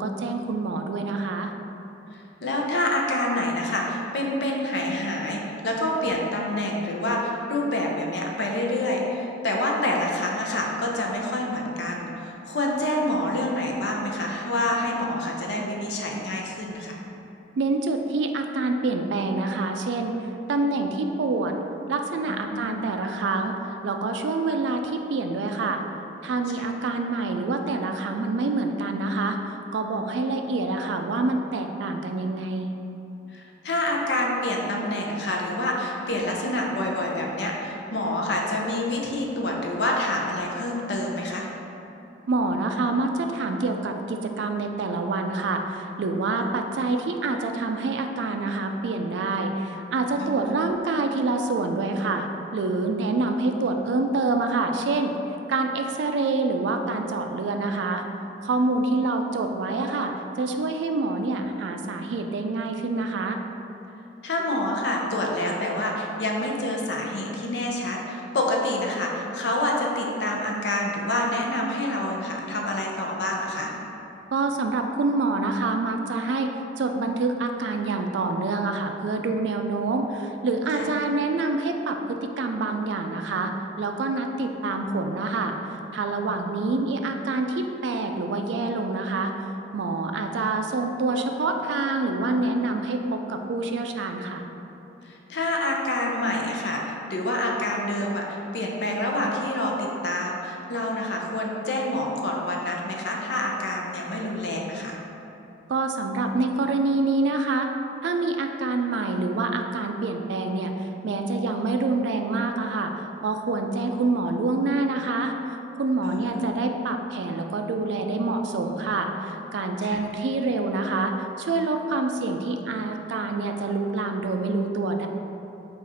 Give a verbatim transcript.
ก็แจ้งคุณหมอด้วยนะคะ แล้วถ้าอาการไหนนะคะเป็นเป็นหายหายแล้วก็เปลี่ยนตำแหน่งหรือว่ารูปแบบแบบเนี้ยไปเรื่อยๆแต่ว่าแต่ละครั้งอะค่ะก็จะไม่ค่อยเหมือนกันควรแจ้งหมอเรื่องไหนบ้างไหมคะว่าให้หมอค่ะจะได้วินิจฉัยง่ายขึ้นค่ะเน้นจุดที่อาการเปลี่ยนแปลงนะคะ เช่นตำแหน่งที่ปวดลักษณะอาการแต่ละครั้งแล้วก็ช่วงเวลาที่เปลี่ยนด้วยค่ะถ้ามีอาการใหม่หรือว่าแต่ละครั้งมันไม่เหมือนกันนะคะก็บอกให้ละเอียดอะค่ะว่ามันแตกต่างกันยังไง ถ้าอาการเปลี่ยนตำแหน่งค่ะหรือว่าเปลี่ยนลักษณะบ่อยๆแบบเนี้ยหมอค่ะจะมีวิธีตรวจหรือว่าถามอะไรเพิ่มเติมไหมคะหมอนะคะมักจะถามเกี่ยวกับกิจกรรมในแต่ละวันค่ะหรือว่าปัจจัยที่อาจจะทำให้อาการนะคะเปลี่ยนได้อาจจะตรวจร่างกายทีละส่วนด้วยค่ะหรือแนะนำให้ตรวจเพิ่มเติมอะค่ะเช่นการเอ็กซเรย์หรือว่าการเจาะเลือดนะคะข้อมูลที่เราจดไว้อะค่ะจะช่วยให้หมอเนี่ยหาสาเหตุได้ง่ายขึ้นนะคะ ถ้าหมอค่ะตรวจแล้วแต่ว่ายังไม่เจอสาเหตุที่แน่ชัดปกตินะคะเขาอาจจะติดตามอาการหรือว่าแนะนำให้เราค่ะทำอะไรต่อบ้างนะคะ ก็สำหรับคุณหมอนะคะมักจะให้จดบันทึกอาการอย่างต่อเนื่องอะค่ะเพื่อดูแนวโน้มหรืออาจจะแนะนำให้ปรับพฤติกรรมบางอย่างนะคะแล้วก็นัดติดตามผลนะคะถ้าระหว่างนี้มีอาการที่แปลกหรือว่าแย่ลงนะคะหมออาจจะส่งตัวเฉพาะทางหรือว่าแนะนำให้พบกับผู้เชี่ยวชาญค่ะ ถ้าอาการใหม่อะค่ะหรือว่าอาการเดิมอะเปลี่ยนแปลงระหว่างที่รอติดตามเรานะคะควรแจ้งหมอก่อนวันนัดไหมคะถ้าอาการยังไม่รุนแรงนะคะก็สำหรับในกรณีนี้นะคะถ้ามีอาการใหม่หรือว่าอาการเปลี่ยนแปลงเนี่ยแม้จะยังไม่รุนแรงมากอะค่ะก็ควรแจ้งคุณหมอล่วงหน้านะคะคุณหมอเนี่ยจะได้ปรับแผนแล้วก็ดูแลได้เหมาะสมค่ะการแจ้งที่เร็วนะคะช่วยลดความเสี่ยงที่อาการเนี่ยจะลุกลามโดยไม่รู้ตัวได้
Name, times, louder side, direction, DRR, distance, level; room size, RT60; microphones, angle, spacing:
voice 1, 0.0-1.5 17.6-20.1 20.5-21.5 21.9-25.8 26.2-32.7 42.3-55.1 55.5-58.0 58.4-60.1 60.4-63.4 74.3-83.5 83.8-89.3 89.7-94.5 105.7-107.7 108.0-115.3 115.8-121.1 121.4-125.1, right 3 dB, 80° right, 5 dB, 0.3 m, -26 dB
voice 2, 2.1-17.0 22.3-22.8 26.6-26.7 33.3-41.5 50.2-50.7 64.2-73.7 80.8-80.9 86.2-86.4 95.0-105.0 116.0-116.6 119.8-120.0, left 1 dB, 70° left, 0 dB, 0.6 m, -27 dB
4.8 x 2.5 x 4.2 m, 2.9 s
head